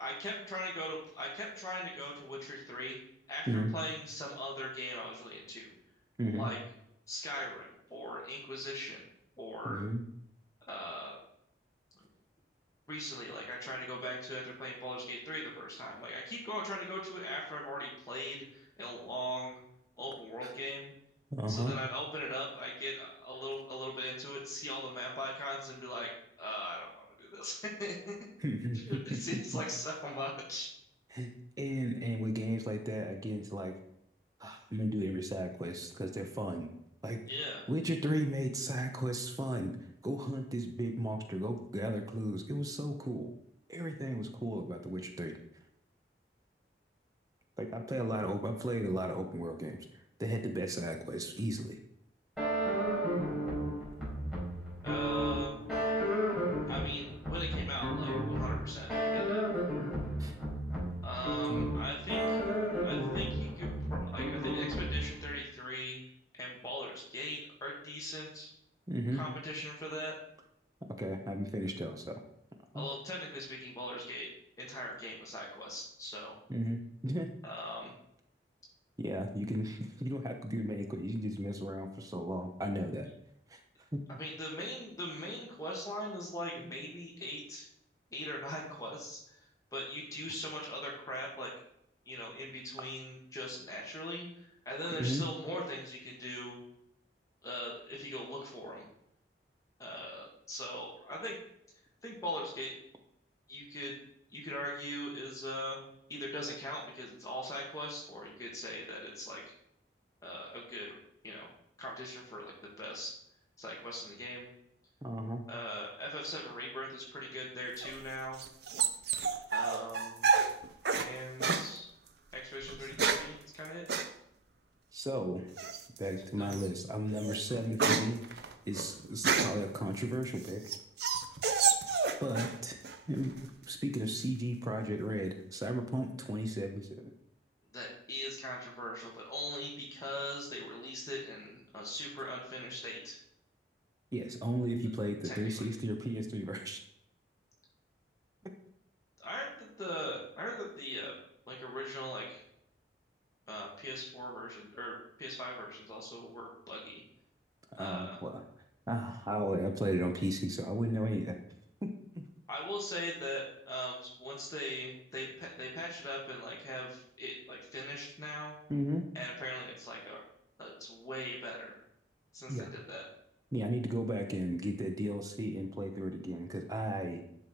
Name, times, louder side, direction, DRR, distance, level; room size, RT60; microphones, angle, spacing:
voice 1, 0.0-3.0 3.3-5.7 6.3-6.6 7.1-9.0 9.4-9.8 10.7-11.2 12.9-19.6 20.0-20.9 21.5-26.1 26.4-28.2 28.7-30.7 37.3-37.6 54.8-55.5 56.7-59.4 61.0-62.4 62.8-66.0 66.4-68.5 69.1-70.1 72.7-74.3 74.6-76.3 77.4-77.9 84.1-87.7 88.1-89.4 89.7-91.5 92.1-96.6 97.4-98.9 99.8-101.4 102.0-102.7 103.5-104.0 104.3-105.8 106.1-109.5 110.2-111.0 111.2-111.5 111.8-113.2 113.6-114.5 115.5-118.4 119.5-120.3 120.9-121.9 122.3-123.8 126.4-126.6 137.7-143.2 145.2-145.7 149.2-151.1 151.5-152.4 153.5-157.0 157.8-158.2 162.5-168.6 169.1-170.2 170.6-171.8 172.3-173.0, equal, 20° left, -2 dB, 2.2 m, -41 dB
voice 2, 6.2-6.5 9.6-10.0 20.4-20.5 21.3-21.8 28.4-29.4 31.1-31.3 31.6-33.7 34.4-36.7 37.0-37.2 37.7-39.8 40.0-43.3 43.7-45.4 47.6-49.9 50.2-51.8 60.2-60.3 61.5-61.7 68.9-69.3 71.0-72.2 72.7-72.9 76.5-77.3 79.0-83.1 83.5-83.6 83.9-84.0 94.9-95.3 115.0-115.4 122.8-122.9 124.9-125.5 126.0-130.6 132.2-132.8 133.1-133.3 133.7-137.1 144.1-146.8 148.4-148.5 157.8-158.4 158.9-161.4 161.8-161.9 162.1-162.2 168.7-169.0 172.5-172.7 173.5-177.2, equal, 20° right, 5 dB, 0.9 m, -35 dB
sound 1, 52.4-65.3, equal, ahead, 4.5 m, -34 dB
sound 2, 117.8-121.1 121.4-121.7 122.6-123.4 123.9-124.1 125.6-126.0 126.5-126.7 127.1-129.7 130.2-132.6 132.8-133.5, right 5 dB, 70° right, 0.7 m, -30 dB
11.0 x 5.9 x 4.6 m, 0.74 s
head